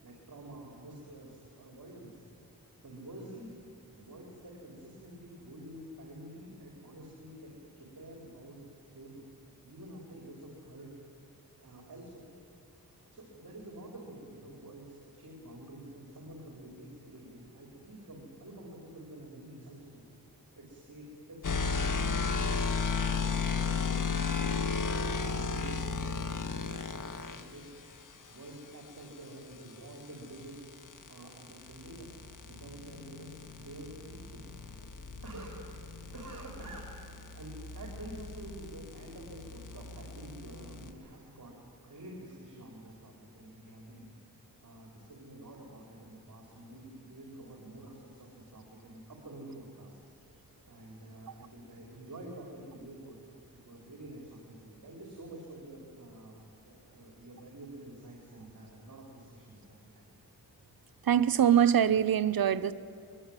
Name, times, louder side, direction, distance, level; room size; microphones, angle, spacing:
voice 1, 0.0-2.2 2.8-3.6 3.9-9.2 9.6-11.0 11.6-12.3 12.7-20.1 20.6-27.7 28.3-30.6 31.1-32.1 32.4-33.3 33.6-34.9 35.2-41.6 41.8-44.1 44.6-50.0 50.7-53.3 53.6-60.0, right 1 dB, 55° right, 4.8 m, -48 dB
sound 1, 21.4-27.4 29.9-40.9, left 5 dB, 55° left, 1.7 m, -35 dB
voice 2, 61.0-62.7, right 9 dB, 70° right, 0.9 m, -24 dB
22.5 x 21.5 x 9.2 m
cardioid pair, 75°, 36 cm